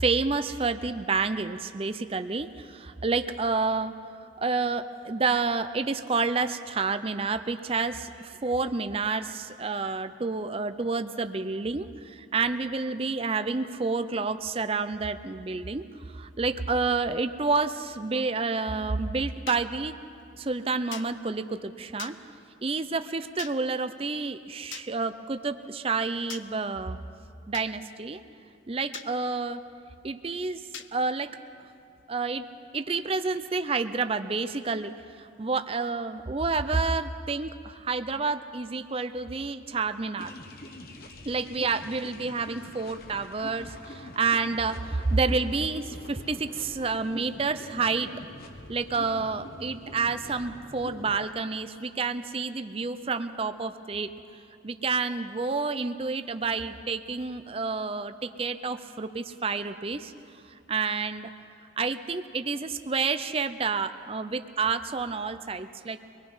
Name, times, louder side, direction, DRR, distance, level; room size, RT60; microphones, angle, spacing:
voice 1, 0.0-3.9 4.4-15.8 16.1-19.9 20.4-22.1 22.6-27.0 27.5-28.2 28.7-29.6 30.0-30.6 30.9-31.4 32.1-32.5 32.7-34.9 35.2-40.3 41.3-48.1 48.7-54.1 54.6-60.1 60.7-61.3 61.8-66.0, right 4 dB, 30° right, 10 dB, 0.5 m, -29 dB
sound 1, 19.5-19.6 20.9-21.1 22.0-22.2 23.4-23.6 24.7-24.9 26.3-26.5 27.5-27.7 28.9-29.1 30.7-30.9, left 10 dB, 80° left, 0.7 m, -40 dB
sound 2, 40.2-51.3, left 1 dB, 50° left, 1.3 m, -45 dB
25.0 x 20.5 x 5.6 m, 2.5 s
head